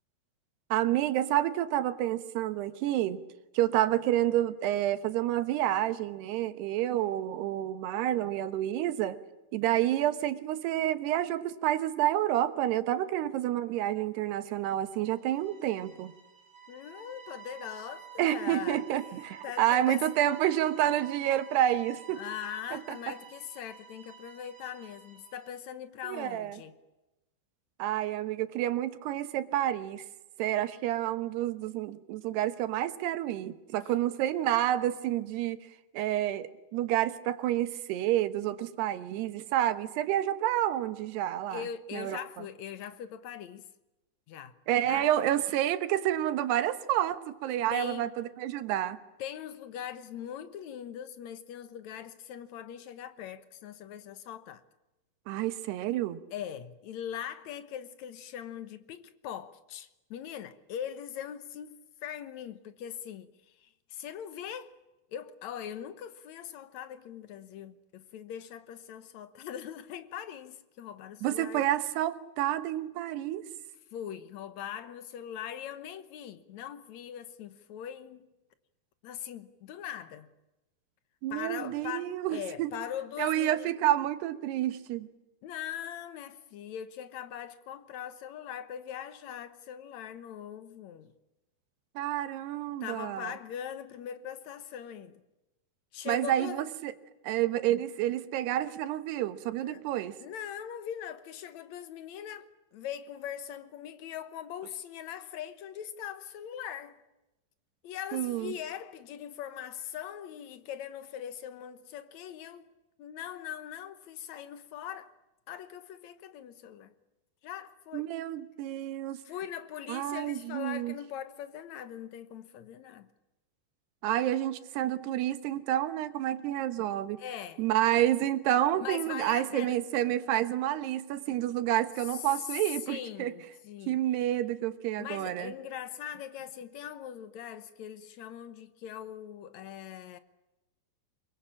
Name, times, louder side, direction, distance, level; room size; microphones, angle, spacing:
voice 1, 0.7-3.2 3.5-9.2 9.5-16.1 18.2-22.2 22.7-23.0 26.0-26.6 27.8-30.0 30.4-35.6 35.9-41.6 41.9-42.2 44.7-49.0 55.3-56.2 71.2-73.4 81.2-82.7 83.2-85.1 92.0-93.3 96.1-96.9 97.2-100.1 108.1-108.5 117.9-119.2 119.9-120.9 124.0-127.2 127.6-133.3 133.9-135.5, right 13 dB, 80° right, 3.2 m, -29 dB
sound 1, 14.8-25.6, right 8 dB, 60° right, 4.9 m, -50 dB
voice 2, 16.7-18.8 19.4-20.1 22.2-26.8 41.5-43.7 44.3-44.5 44.9-45.1 47.7-48.1 49.2-54.6 56.3-63.3 63.6-64.8 65.1-71.6 73.9-78.3 79.0-80.3 81.3-83.7 85.4-91.1 92.8-95.2 95.9-96.6 99.6-99.8 100.2-107.0 107.8-112.7 113.0-115.1 115.5-116.9 117.4-118.1 119.2-123.1 127.2-127.6 128.8-129.8 132.1-132.6 132.8-134.0 135.0-140.2, left 10 dB, 70° left, 1.7 m, -41 dB
24.5 x 22.5 x 8.8 m
omnidirectional pair, 4.7 m